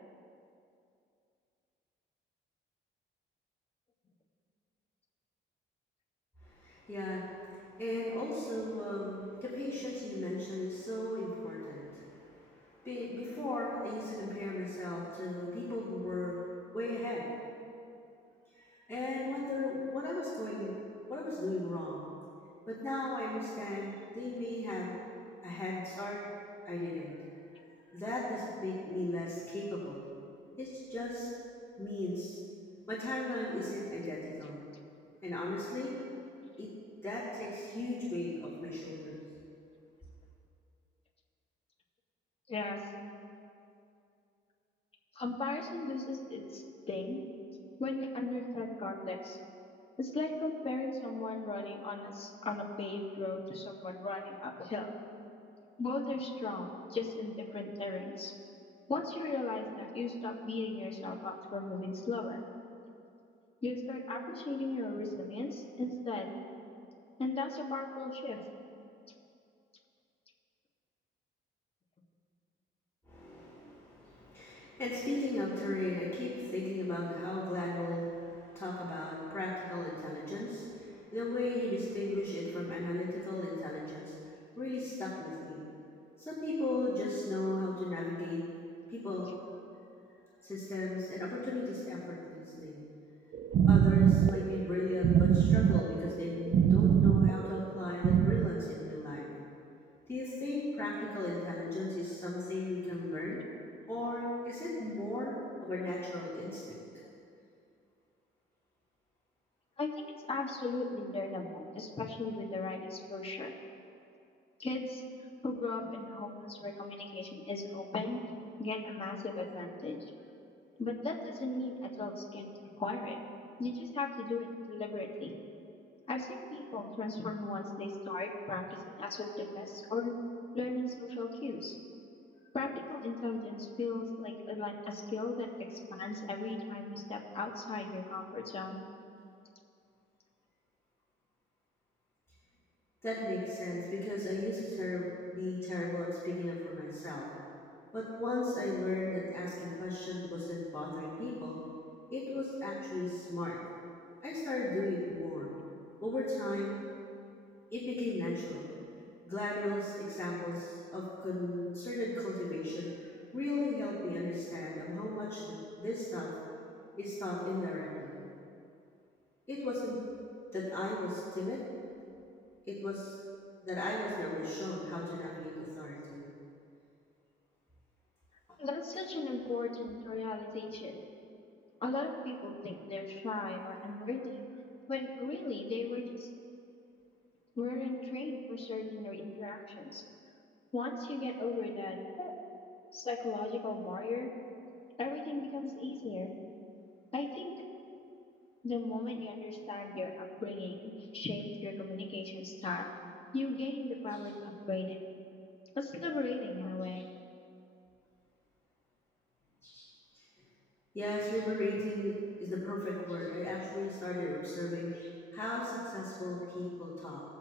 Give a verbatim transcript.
Yeah, and also um, the patience you mentioned is so important. Be- before, I used to compare myself to people who were way ahead and wonder what I was going, what I was doing wrong. But now I understand they may have a head start. I didn't. That doesn't make me less capable. It just means my timeline isn't identical. And honestly, it that takes huge weight off my shoulders. Yes. Comparison loses its sting when you understand context. It's like comparing someone running on a, s- on a paved road to someone running uphill. Both are strong, just in different terrains. Once you realize that, you stop beating yourself up for moving slower. You start appreciating your resilience instead. And that's a powerful shift. And speaking of terrain, I keep thinking about how Gladwell talk about practical intelligence. The way he distinguished it from analytical intelligence really stuck with me. Some people just know how to navigate people, systems, and opportunities effortlessly. Others might be brilliant but struggle because they don't know how to apply that brilliance in real life. Do you think practical intelligence is something we can learn, or is it more of a natural instinct? I think it's absolutely learnable, especially with the right exposure. Kids who grow up in homes where communication is open get a massive advantage. But that doesn't mean adults can't acquire it. You just have to do it deliberately. I've seen people transform once they start practicing assertiveness or learning social cues. Practical intelligence feels like a, like a skill that expands every time you step outside your comfort zone. That makes sense because I used to ter- be terrible at speaking up for myself. But once I learned that asking questions wasn't bothering people, it was actually smart. I started doing it more. Over time, it became natural. Gladwell's examples of concerted cultivation really helped me understand how much th- this stuff is taught indirectly. It wasn't that I was timid, it was that I was never shown how to navigate authority. That's such an important realization. A lot of people think they're shy or unworthy when really they were just weren't trained for certain interactions. Once you get over that psychological barrier, everything becomes easier. I think the moment you understand your upbringing shaped your communication style, you gain the power to upgrade it. It's liberating in a way. Yes, liberating is the perfect word. I actually started observing how successful people talk.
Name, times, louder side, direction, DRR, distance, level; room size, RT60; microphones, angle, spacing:
voice 1, 6.4-16.4 16.7-17.2 18.5-20.7 21.1-22.0 22.7-24.9 25.4-26.2 26.6-27.2 27.5-27.6 27.9-30.0 30.6-31.3 31.8-32.4 32.9-34.6 35.2-35.9 36.6-36.7 37.0-39.2 73.1-85.6 86.2-88.4 88.9-89.3 90.4-92.8 93.7-99.3 100.1-103.4 103.9-105.3 105.6-106.8 143.0-147.5 147.9-151.6 152.1-153.5 154.2-155.5 156.0-156.8 157.7-158.7 159.3-166.4 167.0-168.1 169.5-170.0 170.5-171.6 172.7-173.2 173.6-176.2 209.6-209.9 210.1-210.3 210.9-212.1 212.4-217.2, left 1 dB, 10° left, -9 dB, 2.8 m, -37 dB
voice 2, 42.5-42.8 45.1-47.2 47.8-49.4 50.0-54.9 55.8-58.3 58.9-62.4 63.6-66.3 67.2-68.4 109.8-113.5 114.6-115.0 115.4-118.2 118.6-120.0 120.8-123.2 123.6-125.3 126.1-130.1 130.5-131.7 132.5-138.8 178.6-181.0 181.8-184.4 184.9-186.3 187.6-190.0 190.7-192.3 192.9-194.3 195.0-196.3 197.1-197.5 198.6-202.9 203.3-205.0 205.7-207.0, left 3 dB, 30° left, -1 dB, 1.6 m, -37 dB
sound 1, 93.3-98.5, right 8 dB, 45° right, 0.4 m, -25 dB
19.5 x 7.4 x 3.0 m, 2.5 s
cardioid pair, 90°, 20 cm